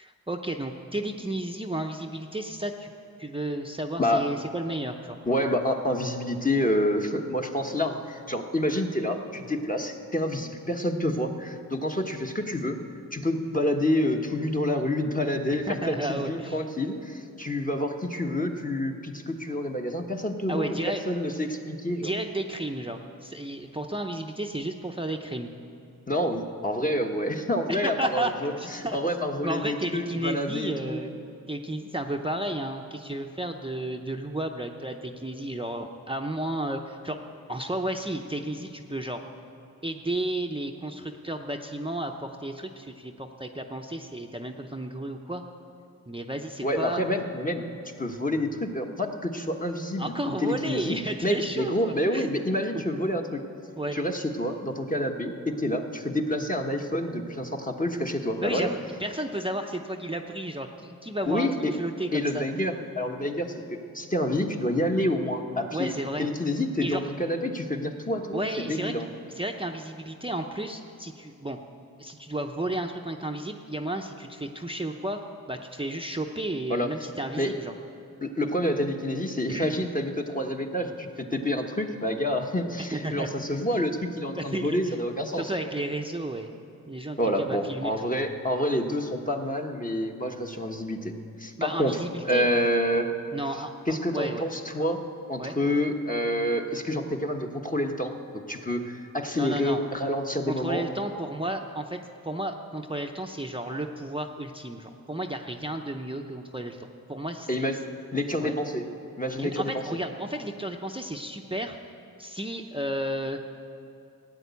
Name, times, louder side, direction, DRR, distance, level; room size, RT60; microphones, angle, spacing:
voice 1, 0.0-2.9 3.2-5.2 15.7-16.6 20.5-21.0 22.0-25.5 27.7-28.3 28.6-29.0 29.4-31.1 31.5-37.2 37.5-39.2 39.8-45.4 46.1-47.0 50.0-52.3 53.8-54.0 58.4-62.4 65.7-66.3 66.8-67.1 68.3-68.9 69.3-71.6 72.0-75.2 75.5-77.7 79.5-79.7 82.8-83.3 84.3-85.0 85.3-86.5 86.9-87.9 91.6-92.5 93.3-94.4 95.4-95.6 99.3-99.8 100.5-102.0 102.2-107.7 108.4-108.5 109.4-111.9 112.2-113.4, right 1 dB, 15° right, 2 dB, 0.8 m, -32 dB
voice 2, 5.2-12.8 13.1-20.8 21.1-22.1 26.1-31.0 46.6-47.6 48.0-51.0 51.2-53.4 53.9-58.7 61.3-61.7 62.1-65.9 66.2-69.1 76.7-76.9 77.4-77.5 78.2-85.5 87.2-91.1 91.4-91.9 92.2-93.1 93.9-95.0 95.3-100.9 107.5-107.8 108.1-108.8 109.2-109.8, left 1 dB, 20° left, 3 dB, 1.2 m, -28 dB
15.5 x 9.6 x 8.3 m, 2.6 s
wide cardioid pair, 65°, 36 cm